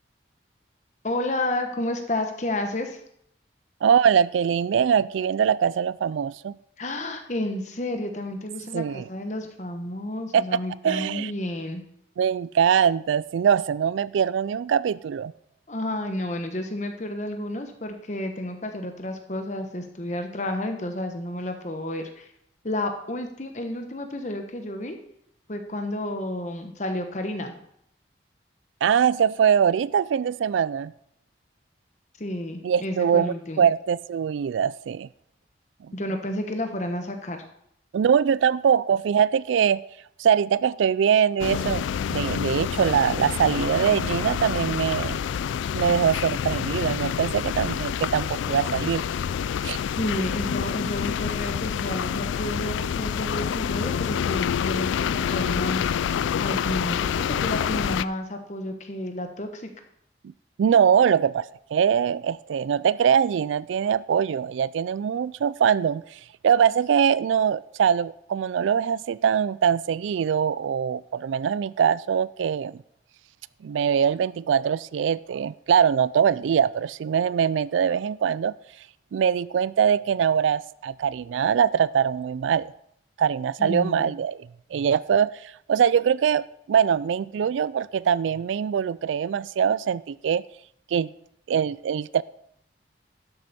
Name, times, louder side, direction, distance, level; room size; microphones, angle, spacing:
voice 1, 1.0-3.0 6.8-11.8 15.7-22.3 22.6-25.0 25.5-27.5 32.2-33.7 35.9-37.4 50.0-55.8 56.4-59.7 83.6-84.1, left 1 dB, 40° left, 1.1 m, -31 dB
voice 2, 3.8-6.5 8.7-9.1 10.3-10.6 10.8-11.3 12.2-15.3 28.8-30.9 32.6-35.1 37.9-39.8 40.2-45.2 45.7-49.0 49.6-49.8 60.6-66.0 66.4-72.8 73.6-78.5 79.1-82.7 83.2-84.4 84.7-90.4 90.9-91.1 91.5-92.2, right 7 dB, 90° right, 0.3 m, -22 dB
sound 1, 41.4-58.0, left 8 dB, 85° left, 0.3 m, -27 dB
11.5 x 7.9 x 4.2 m
head